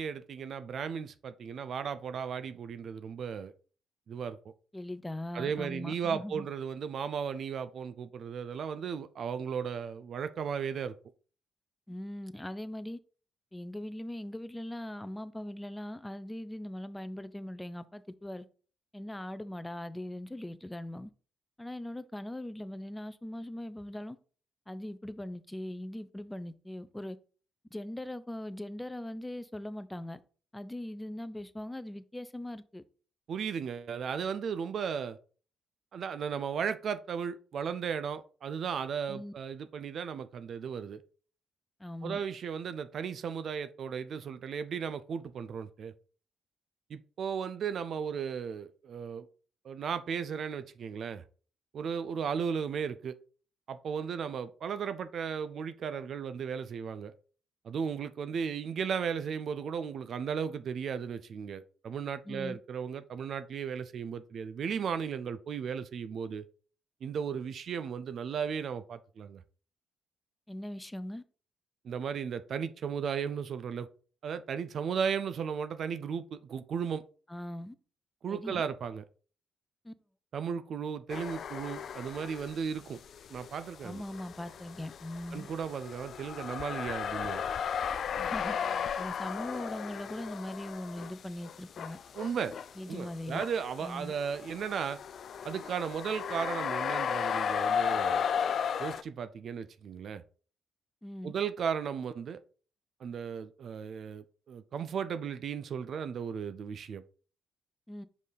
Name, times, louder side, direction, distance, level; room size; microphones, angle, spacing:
voice 1, 0.0-3.5 4.1-4.4 5.3-10.9 33.3-35.2 35.9-41.0 42.0-45.9 46.9-49.3 49.6-51.2 51.7-53.1 53.7-57.1 57.6-66.4 67.0-69.4 71.8-73.9 74.2-77.0 78.2-79.0 80.3-83.0 83.3-84.0 85.3-87.4 92.1-92.6 92.9-95.0 95.4-98.2 98.8-100.2 101.2-102.4 103.0-107.0, right 7 dB, 60° right, 0.5 m, -35 dB
voice 2, 4.7-6.5 11.9-13.0 13.5-18.5 18.9-21.1 21.6-24.2 24.7-27.2 27.7-30.2 30.5-32.8 39.1-39.3 41.8-42.2 62.3-62.6 70.5-71.2 77.3-77.7 78.3-78.6 79.8-79.9 83.8-85.5 88.2-88.6 89.0-92.0 92.8-93.4 93.8-94.1 101.0-101.3 107.9-108.1, left 1 dB, 10° left, 0.6 m, -40 dB
sound 1, 81.1-82.6 83.0-99.0, left 7 dB, 60° left, 0.4 m, -35 dB
5.4 x 5.0 x 4.0 m
cardioid pair, 90°, 0 cm